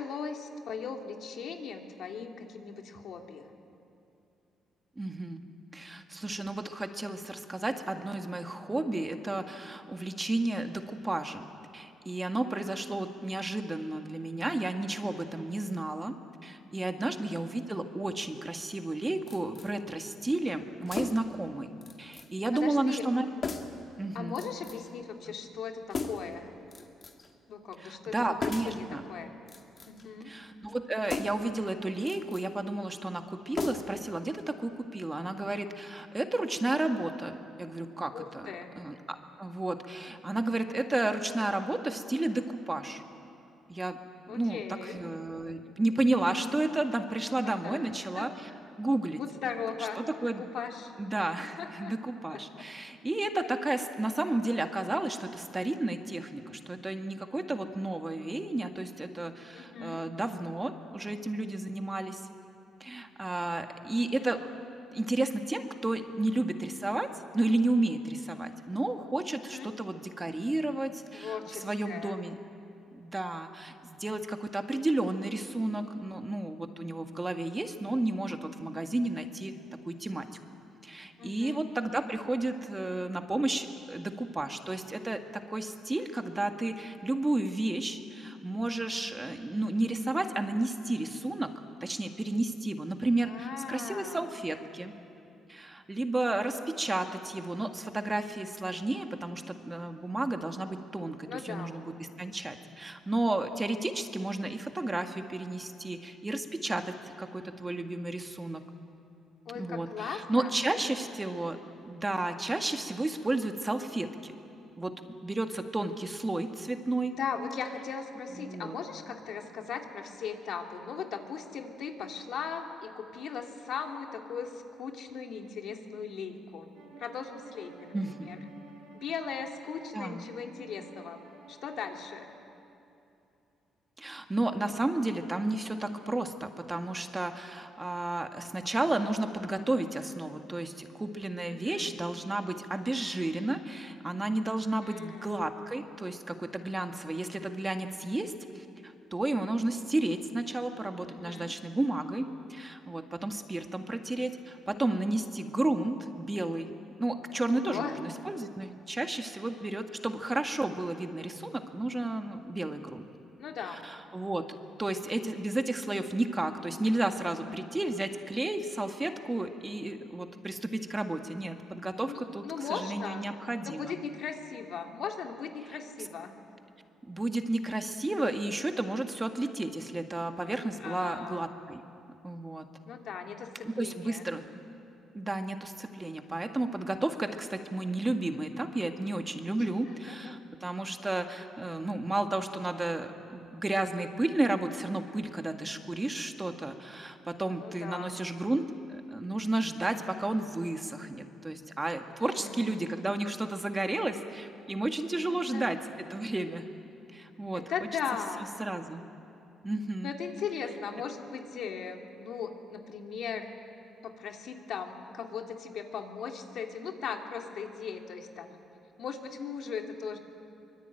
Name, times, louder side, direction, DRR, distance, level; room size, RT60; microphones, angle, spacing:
voice 1, 0.0-3.5 17.0-17.4 22.5-23.1 24.1-26.5 27.5-29.3 29.9-30.3 38.1-38.7 44.3-45.0 47.6-47.9 48.1-48.3 49.2-50.0 50.4-50.9 51.4-51.9 52.3-52.6 59.5-60.0 69.5-69.7 71.1-72.2 81.2-81.6 93.2-94.2 101.3-101.8 109.5-110.5 117.2-126.7 127.0-128.0 128.2-128.4 128.9-131.2 131.5-132.3 141.5-141.9 144.8-145.4 151.1-151.6 157.5-158.0 163.4-163.9 172.0-173.3 173.7-176.4 180.8-181.4 182.9-184.3 189.6-190.4 197.6-198.1 202.2-202.9 205.2-205.8 207.5-208.5 210.0-213.5 214.0-218.6 219.0-220.2, left 6 dB, 70° left, 3 dB, 2.5 m, -38 dB
voice 2, 5.0-5.4 5.7-11.5 11.7-16.2 16.4-21.7 22.0-23.2 24.0-24.3 27.8-29.0 30.3-43.0 43.7-44.0 44.3-48.5 48.8-49.2 50.0-50.5 51.0-62.2 62.8-64.4 64.9-67.1 67.3-72.3 72.9-79.5 79.9-80.3 80.8-85.2 85.5-91.5 91.8-94.9 95.5-108.6 109.5-114.3 114.8-117.1 118.4-118.8 127.9-128.3 129.9-130.2 134.0-156.7 157.0-163.0 163.6-164.5 164.8-174.0 177.0-181.8 182.2-182.7 183.6-184.6 185.1-198.6 198.9-205.8 206.1-206.7 207.1-207.6 208.6-209.0 209.6-210.1, right 2 dB, 20° right, 5 dB, 1.9 m, -32 dB
sound 1, 19.3-19.7 20.9-21.4 21.8-22.3 22.5-22.7 23.4-23.8 24.4-24.9 25.9-26.4 26.7-27.3 28.4-28.8 29.4-30.1 31.0-31.5 32.0-32.5 33.5-34.1 34.4-34.5, left 4 dB, 40° left, 2.3 m, -37 dB
Bowed string instrument, 126.7-132.4, right 4 dB, 90° right, 5.9 m, -52 dB
24.0 x 22.5 x 9.1 m, 2.7 s
cardioid pair, 90°, 0 cm